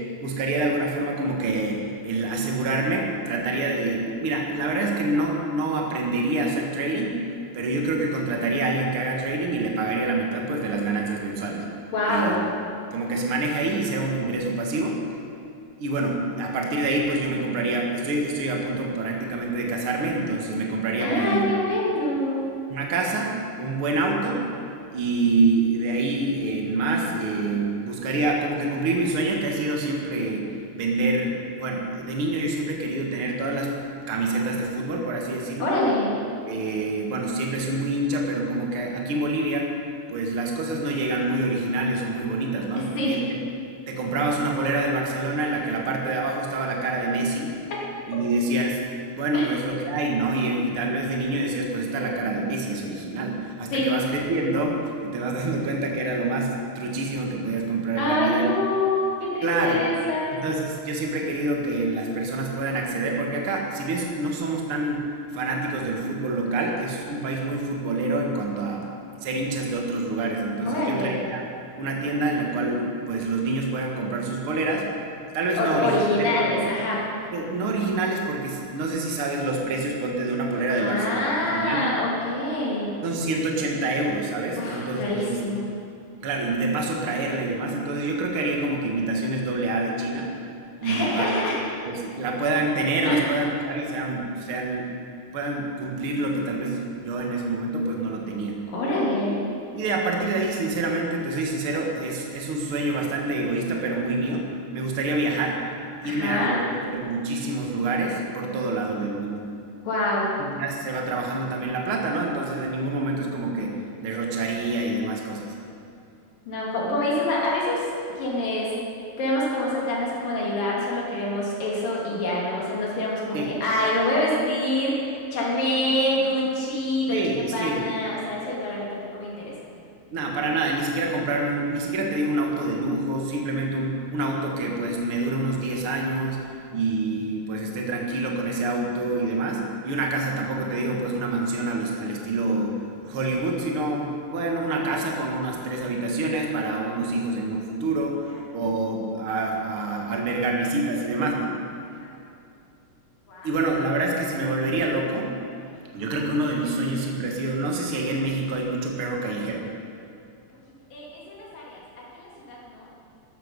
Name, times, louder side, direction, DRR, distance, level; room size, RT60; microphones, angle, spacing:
voice 1, 0.2-7.1 7.5-11.6 12.0-12.4 12.9-15.0 15.8-21.5 22.7-23.3 23.6-24.4 24.9-35.7 36.5-39.7 40.1-43.2 43.9-47.5 48.1-48.8 49.1-58.5 59.4-59.8 60.3-65.1 65.3-68.9 69.2-71.4 71.8-74.9 75.3-76.7 77.3-81.8 83.0-85.4 86.2-90.3 90.8-91.4 91.9-94.9 95.3-98.6 99.2-99.3 99.7-105.6 106.0-109.5 110.4-115.5 123.3-123.5 127.1-127.9 130.1-151.6 153.4-155.3 155.9-159.7, right 2 dB, 50° right, 0 dB, 2.1 m, -26 dB
voice 2, 11.9-12.4 21.0-22.5 35.6-36.1 42.8-43.2 47.7-47.8 49.3-49.5 53.7-53.9 58.0-60.5 70.7-71.2 75.6-77.0 80.8-82.9 84.6-85.7 90.8-91.6 93.1-93.3 98.7-99.4 106.0-106.6 109.8-110.3 116.5-117.9 118.2-118.7 119.2-129.7 152.0-152.1 153.3-153.5 160.9-162.9, left 1 dB, 85° left, -4 dB, 4.5 m, -26 dB
13.5 x 13.0 x 5.4 m, 2.6 s
omnidirectional pair, 3.8 m